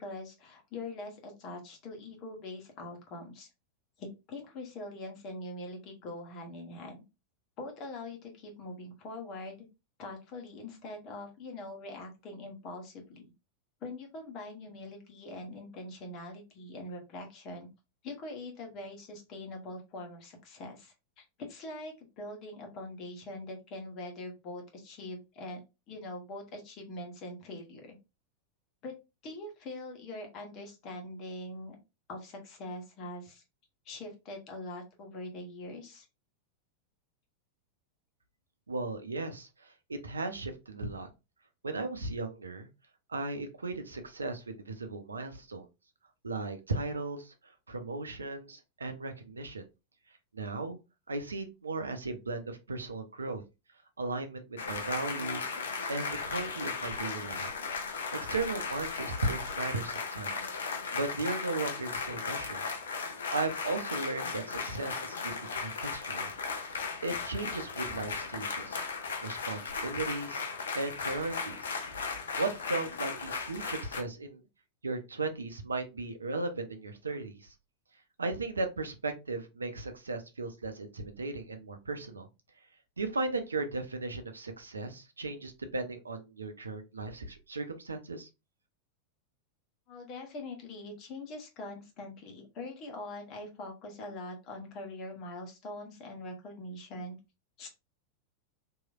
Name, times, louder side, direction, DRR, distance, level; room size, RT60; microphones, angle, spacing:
voice 1, 0.0-3.5 4.0-7.0 7.6-9.7 10.0-13.3 13.8-17.7 18.0-25.6 25.9-27.9 28.8-28.9 29.2-31.8 32.1-33.4 33.8-36.1 89.9-97.2 97.6-97.7, left 2 dB, 35° left, 2 dB, 1.1 m, -43 dB
voice 2, 38.7-41.1 41.6-42.7 43.1-45.7 46.2-49.7 50.3-50.8 51.1-53.4 54.0-55.5 55.9-57.5 58.1-62.6 63.0-66.3 67.0-68.9 69.2-70.4 70.7-71.7 72.4-74.4 74.8-77.5 78.2-82.3 83.0-88.3, right 3 dB, 75° right, 7 dB, 0.6 m, -36 dB
sound 1, 54.6-74.0, left 5 dB, 65° left, 0.5 m, -36 dB
3.1 x 2.7 x 2.4 m, 0.26 s
figure-of-eight pair, 90°, 0 cm